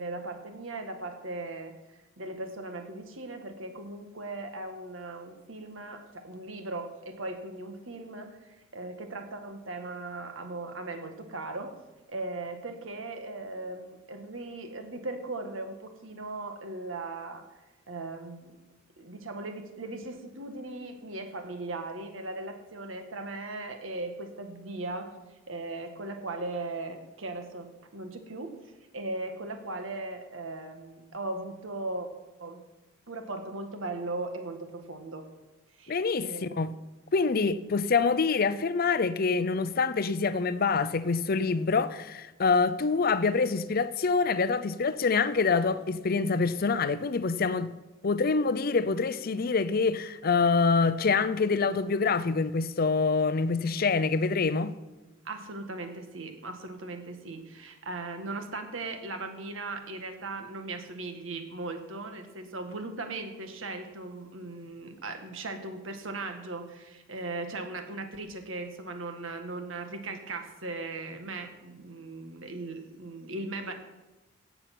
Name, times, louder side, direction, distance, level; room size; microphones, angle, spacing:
voice 1, 0.0-1.7 2.2-11.7 12.1-17.4 17.9-18.6 19.0-25.1 25.5-28.5 28.9-32.1 32.4-32.6 33.1-35.3 35.8-35.9 36.2-36.7 55.3-73.7, right 2 dB, 85° right, 1.7 m, -38 dB
voice 2, 35.9-36.7 37.1-47.7 48.0-54.7, left 4 dB, 50° left, 0.5 m, -26 dB
16.5 x 7.0 x 6.1 m
head